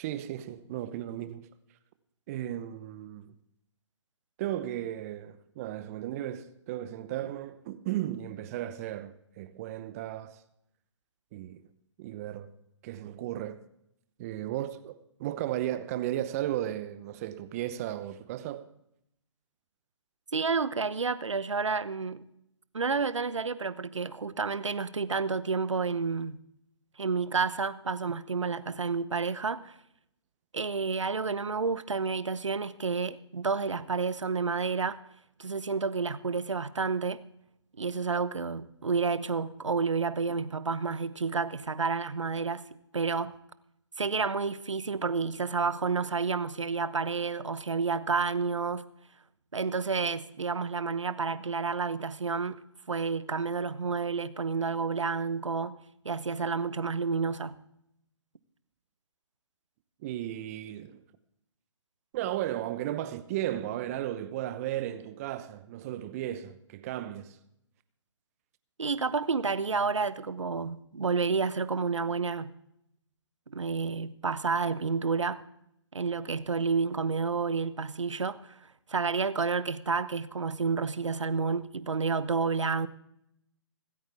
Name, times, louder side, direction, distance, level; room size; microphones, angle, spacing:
voice 1, 0.0-1.5 2.3-3.3 4.4-10.4 11.3-11.6 12.0-12.5 12.8-13.6 14.2-18.7 60.0-61.0 62.1-67.4, right 13 dB, 30° right, 0.8 m, -35 dB
voice 2, 20.3-22.2 22.7-26.4 27.0-29.7 30.5-35.0 35.4-37.2 37.8-42.6 42.9-43.3 44.0-48.8 49.5-52.6 52.9-55.8 56.0-57.6 68.8-72.5 73.5-75.4 75.9-78.6 78.9-82.9, right 4 dB, 85° right, 1.0 m, -30 dB
26.0 x 8.9 x 3.5 m
figure-of-eight pair, 135°, 15 cm